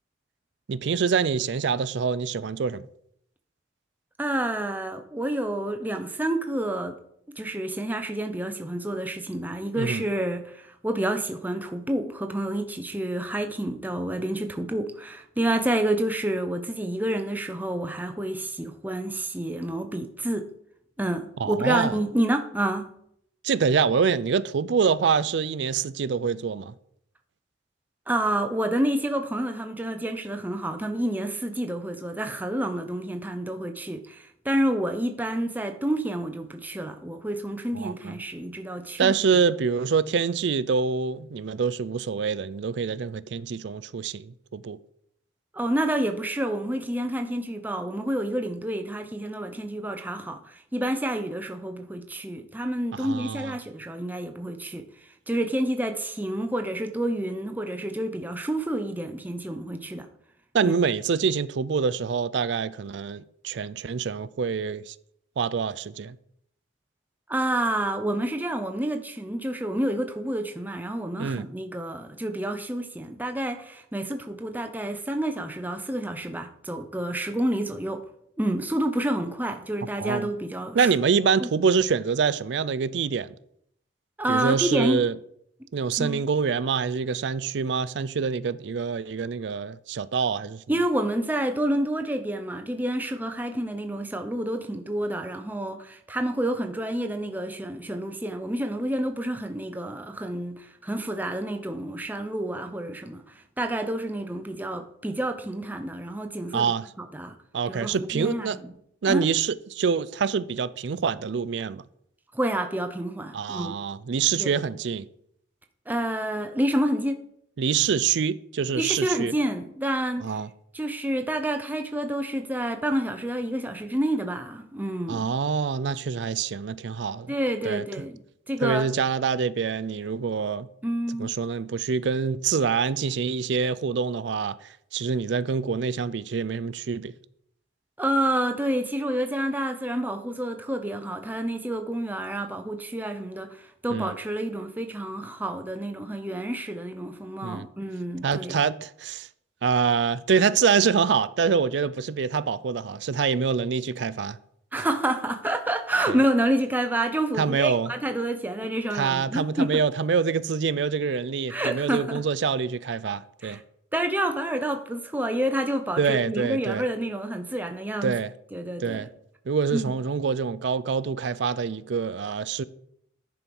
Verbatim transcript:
你平时在你闲暇的时候，你喜欢做什么？呃，我有两三个就是闲暇时间比较喜欢做的事情吧。一个嗯哼。是我比较喜欢徒步，和朋友一起去 hiking 到外边去徒步。另外再一个就是我自己一个人的时候，我还会喜欢写毛笔字。嗯，我不知道你哦，你呢？啊。这等一下，我问你，你个徒步的话是一年四季都会做吗？啊，我的那些个朋友，他们真的坚持的很好，他们一年四季都会做，在很冷的冬天他们都会去。但是我一般在冬天我就不去了，我会从春天开哦，始一直到秋但天。是比如说天气都，你们都是无所谓的，你们都可以在任何天气中出行徒步。哦，那倒也不是，我们会提前看天气预报，我们会有一个领队，他提前都把天气预报查好。一般下雨的时候不会去，他们冬天下大啊。雪的时候应该也不会去。就是天气在晴或者是多云，或者是就是比较舒服一点的天气，我们会去的。那你们每一次进行徒步的时候，大概可能全全程会花多少时间？啊，我们是这样，我们那个群就是我们有一个徒步的群嘛，然后我们很嗯。那个就是比较休闲，大概每次徒步大概三个小时到四个小时吧，走个十公里左右。嗯，速度不是很快，就是大家都哦，比较那你们一般徒步是选择在什么样的一个地点呢？比如呃说地点。是那种森林嗯。公园吗？还是一个山区吗？山区的一个一个一个那个小道啊还是什么？因为我们在多伦多这边嘛，这边适合 hiking 的那种小路都挺多的，然后他们会有很专业的那个选选路线，我们选的路线都不是很那个很很复杂的那种山路啊或者什么，大概都是那种比较比较平坦的，然后景色比较啊好的，然，OK，后是湖边平，那啊什么的。那你嗯，是就它是比较平缓的路面嘛？会啊，比较平缓。嗯，啊，离市区也对。很近，呃，离什么很近？离市区就是离市区很市区近，但啊。就是大概开车都是在半个小时到一个小时之内的吧。嗯，哦，那确实还行，那挺好的。对对对，特对，这特别是个。加拿大这边，你如果怎么嗯。说呢，不去跟自然进行一些互动的话，其实你在跟国内相比，其实也没什么区别。呃，对，其实我觉得加拿大自然保护做的特别好，它的那些个公园儿啊、保护区啊什么的，都保嗯持了一种非常好的那种很原始的那种风貌。嗯，嗯，对。它它啊、对它自然是很好，但是我觉得不是别它保护的好，是它也没有能力去开发。哈哈哈，没有对，能力去开发，政府它不愿意花没有，太多的钱在这上面。它他们他没有他没有这个资金，没有这个人力，也没有这个工作效率去开发。对但是这样反而倒不错，因为它就保持对原汁原味儿的对对。那种很自然的样子。对对对对。对，如果是从嗯。中国这种高高度开发的一个呃市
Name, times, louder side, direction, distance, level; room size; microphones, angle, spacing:
voice 1, 0.7-2.9 9.7-10.0 21.4-22.0 23.4-26.7 37.7-38.2 39.0-44.8 52.9-53.6 60.5-64.9 65.4-66.2 71.2-71.5 80.0-80.3 80.7-83.3 84.3-85.1 85.7-90.6 106.5-106.9 107.5-108.6 109.0-111.8 113.3-115.1 117.6-119.3 120.2-120.5 125.1-127.3 127.6-127.8 128.6-130.7 131.2-134.6 134.9-137.1 143.9-144.1 147.4-147.7 148.2-149.3 149.6-154.4 156.1-156.2 157.4-157.9 158.9-163.6 166.0-166.8 168.0-168.3 168.8-169.1 169.5-172.6, right 6 dB, 70° right, 0.4 m, -25 dB
voice 2, 4.2-7.0 7.4-20.5 21.0-22.9 28.1-39.1 45.5-54.9 55.3-60.1 60.6-60.8 67.3-78.0 78.4-80.9 81.4-81.5 84.2-85.1 86.0-86.2 90.7-107.4 107.7-108.7 109.1-109.3 112.3-113.7 114.4-114.5 115.9-117.2 118.7-120.4 120.7-125.3 127.3-128.2 128.5-128.9 130.8-131.3 138.0-148.6 154.7-159.8 161.5-162.2 163.4-163.6 163.9-168.1 168.5-169.1 169.7-169.9, right 1 dB, 10° right, 0.6 m, -29 dB
10.5 x 4.6 x 5.3 m
head